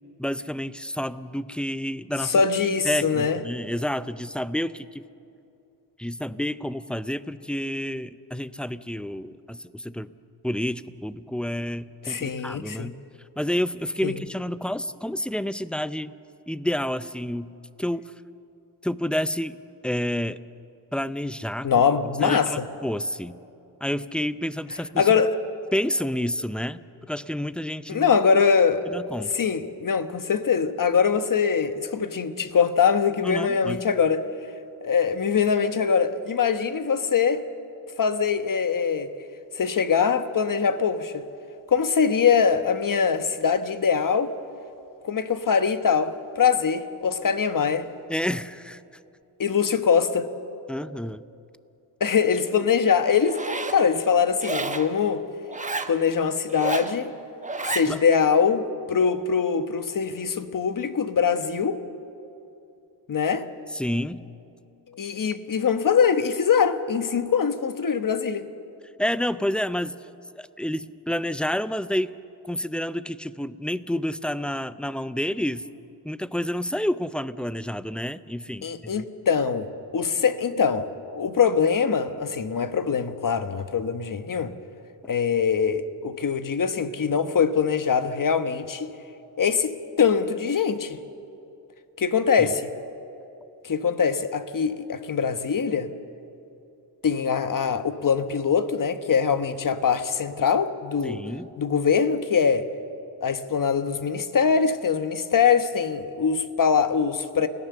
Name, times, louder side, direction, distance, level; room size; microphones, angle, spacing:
voice 1, 0.2-2.3 2.8-5.0 6.0-10.1 10.4-13.0 13.4-16.2 16.5-17.5 17.8-18.1 18.8-19.6 19.8-20.4 20.9-21.7 22.2-23.4 23.8-25.2 25.7-28.1 28.9-29.3 33.2-33.8 48.1-48.8 50.7-51.2 57.9-58.0 63.7-64.3 69.0-70.0 70.3-72.2 72.4-75.7 76.0-79.1 92.4-92.5 101.0-101.5, equal, ahead, 0.5 m, -29 dB
voice 2, 2.2-3.4 12.0-12.9 14.0-14.2 21.6-22.7 25.0-25.4 27.9-28.8 29.3-34.2 34.8-37.4 38.0-39.1 39.5-41.2 41.7-44.3 45.0-47.9 49.4-50.3 52.0-53.4 53.7-55.2 55.9-57.1 57.7-61.8 63.1-63.5 64.9-68.5 78.6-84.5 85.1-88.9 89.4-91.0 92.0-92.7 93.6-95.9 97.0-101.2 101.6-102.7 103.2-107.5, left 6 dB, 50° left, 1.3 m, -23 dB
Zipper (clothing), 53.2-53.8 54.4-54.9 55.5-55.9 56.5-56.9 57.4-57.9, right 3 dB, 15° right, 1.2 m, -30 dB
29.0 x 17.5 x 6.9 m
cardioid pair, 90°, 43 cm